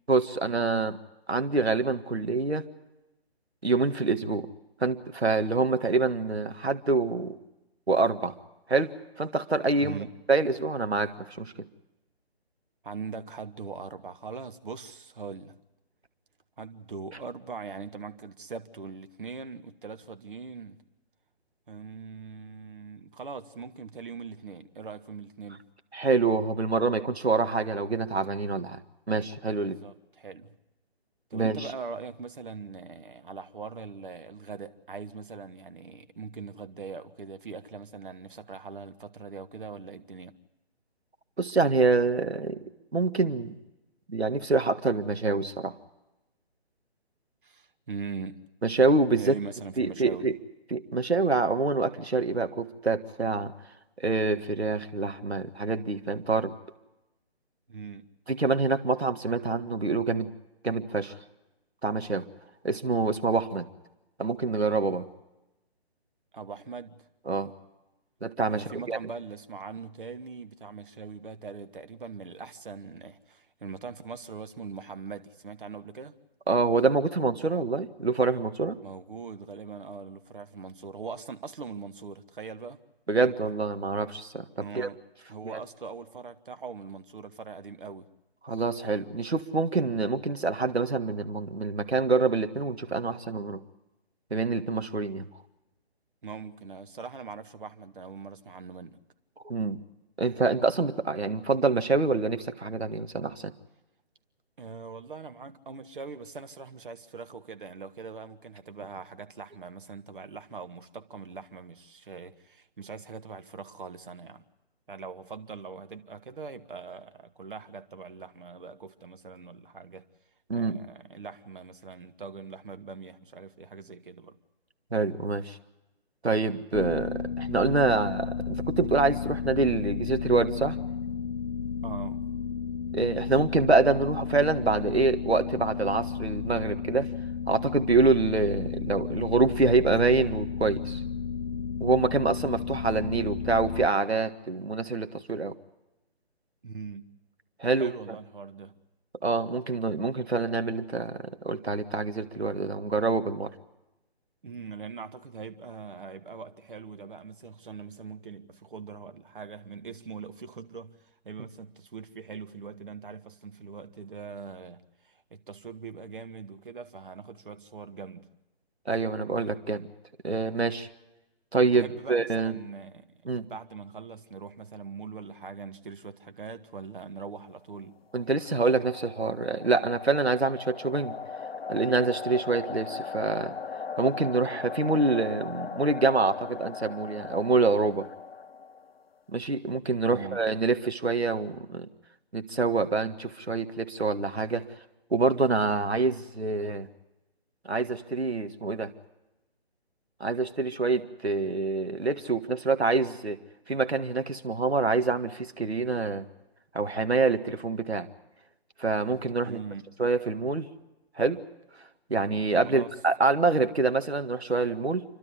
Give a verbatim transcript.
بص انا عندي غالبا كلية يومين في الاسبوع، فانت فاللي هم تقريبا حد و... واربع. حلو، فانت اختار اي يوم من امم باقي الاسبوع وانا معاك مفيش مشكلة. عندك حد واربع، خلاص بص هقول. حد واربع يعني انت معاك السبت والاثنين والتلات فاضيين. أمم، خلاص ممكن بتالي يوم الاثنين، ايه رأيك في يوم الاثنين؟ حلو، هو بالمرة ما يكونش وراه حاجة لو جينا تعبانين ولا حاجة. ماشي حلو ليه. بالظبط، حلو. طب انت ماشي. بقى رأيك مثلا آه، على حوار ال- الغداء، عايز مثلا يعني ممكن نتغدى او كده في اكلة مثلا نفسك رايحة لها الفترة دي او كده، ولا ايه الدنيا؟ بص يعني هي ممكن، يعني نفسي رايحة أكتر بالمشاوي الصراحة. امم مشاوي ايه وبالذات مثلا في في في المشاوي؟ في, في مشاوي عموما، وأكل شرقي بقى، كفتة بتاع آه، فراخ لحمة الحاجات دي فاهم، طرب. امم في كمان هناك مطعم سمعت عنه بيقولوا جامد جامد فشخ، بتاع مشاوي، اسمه اسمه أبو أحمد، ممكن نجربه بقى. ابو احمد. اه، ده بتاع انا في مشاوي مطعم جامد. بقى اللي اسمع عنه تاني بتاع مشاوي بقى تقر- تقريبا من الاحسن المطاعم في مصر، هو اسمه المحمدي، سمعت عنه قبل كده؟ اه، هو ده موجود في المنصورة، والله له فرع في المنصورة. موجود غالبا، اه له فرع في المنصورة، هو اصلا اصله من المنصورة، تخيل بقى. بجد والله ما اعرفش الصراحة، طب في. اه، هو يعني اصله اول فرع بتاعه من المنصورة، الفرع قديم قوي. خلاص حلو، نشوف ممكن ممكن نسأل حد مثلا من المن... من المكان جرب الاتنين ونشوف انه احسن ونروح، بما ان الاتنين مشهورين يعني. ممكن الصراحة انا ما اعرفش ابو احمد ده، اول مرة اسمع عنه منك. امم انت انت اصلا بت... يعني مفضل مشاوي ولا نفسك في حاجة تانية مثلا احسن؟ أه والله انا معاك، اه مشاوي، بس انا صراحة مش عايز فراخ وكده يعني، لو كده بقى ممكن هتبقى حاجات لحمة مثلا تبع اللحمة او مشتقة من اللحمة، مش مش عايز حاجة تبع الفراخ خالص انا يعني. يعني لو هفضل لو هتبقى كده يبقى كلها حاجات تبع اللحمة بقى، كفتة مثلا ولا حاجة. امم أه لحمة مثلا، طاجن لحمة بامية، مش عارف ايه، حاجة زي كده برضه. حلو ماشي. طيب آه، احنا قلنا انت كنت بتقول عايز تروح نادي جزيرة الورد صح؟ اه. إيه، احنا ممكن بقى ده نروحه فعلا بعد ايه وقت بعد العصر المغرب كده. اعتقد بيقولوا ال- لو الغروب فيه هيبقى باين وكويس، وهو مكان اصلا مفتوح على النيل وبتاع، وفيه قعدات مناسب للتصوير قوي. مم. حلو. حلو والله الحوار ده. اه، ممكن ممكن فعلا نعمل اللي انت قلت عليه بتاع جزيرة الورد ده ونجربه بالمرة. امم لان اعتقد هيبقى هيبقى وقت حلو ده بقى، مثلا خصوصا إن مثلا ممكن يبقى في خضره ولا حاجه من اسمه، لو في خضره هيبقى مثلا التصوير فيه حلو في الوقت ده، انت عارف اصلا في الوقت ده التصوير بيبقى جامد وكده، فهناخد شويه صور جامده. ايوه انا بقول لك جامد. آه ماشي. طيب تحب بقى آه مثلا مم. بعد ما نخلص نروح مثلا مول ولا حاجه نشتري شويه حاجات، ولا نروح على طول؟ كنت لسه هقول لك نفس الحوار، لا انا فعلا عايز اعمل شوية شوبينج، لان عايز اشتري شوية لبس ف فممكن نروح في مول، مول الجامعة اعتقد انسب مول يعني، او مول العروبة. ماشي، ممكن نروح امم آه، نلف شوية ونتسوق بقى، نشوف شوية لبس ولا حاجة. وبرضه انا عايز آه، عايز اشتري اسمه ايه ده، عايز اشتري شوية آه، لبس، وفي نفس الوقت عايز في مكان هناك اسمه هامر عايز اعمل فيه سكرينة او حماية للتليفون بتاعي، فممكن نروح امم نتمشى شوية في المول. حلو، يعني قبل الم... خلاص. على المغرب كده مثلا نروح شوية للمول،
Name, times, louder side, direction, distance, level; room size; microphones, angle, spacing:
voice 1, 0.1-1.0 1.3-2.6 3.6-4.5 4.8-7.4 7.9-8.3 8.7-8.9 9.2-10.0 10.3-11.5 25.9-28.8 29.1-29.8 31.3-31.6 41.4-42.6 42.9-43.6 44.1-45.7 48.6-49.3 49.8-50.3 50.7-53.5 54.0-56.5 58.3-60.3 60.6-61.1 61.8-62.3 62.6-63.7 64.2-65.1 67.3-67.5 68.2-69.0 76.5-78.8 83.1-84.9 85.4-85.6 88.4-93.6 94.3-95.3 99.4-99.8 100.2-103.5 120.5-120.8 124.9-125.6 126.2-130.8 132.9-137.1 137.5-141.0 141.8-145.5 147.6-147.9 149.2-153.5 168.8-169.9 170.2-170.9 171.5-172.5 173.2-173.5 178.1-181.2 181.7-183.5 184.0-188.0 189.3-191.9 192.3-194.6 195.1-196.9 197.6-198.9 200.2-203.4 203.7-206.2 206.7-208.1 208.8-209.6 210.0-210.7 211.1-211.4 212.1-215.0, right 3 dB, 85° right, 1.7 m, -26 dB
voice 2, 9.8-10.1 12.8-15.6 16.6-20.8 21.7-25.6 29.8-30.5 31.3-40.4 47.4-48.3 49.2-50.3 57.7-58.1 66.3-67.1 68.5-76.1 78.8-82.8 84.6-85.0 85.3-88.1 96.2-99.0 104.6-114.5 114.9-120.1 120.5-124.4 131.8-132.3 146.6-147.2 147.7-148.8 154.4-168.3 171.7-178.0 190.1-190.4 209.4-209.9 212.7-212.9, right 5 dB, 55° right, 1.5 m, -41 dB
sound 1, 126.7-143.9, left 7 dB, 30° left, 0.8 m, -33 dB
sound 2, 178.2-189.1, left 6 dB, 65° left, 0.7 m, -39 dB
29.0 x 12.5 x 9.6 m
figure-of-eight pair, 145°, 32 cm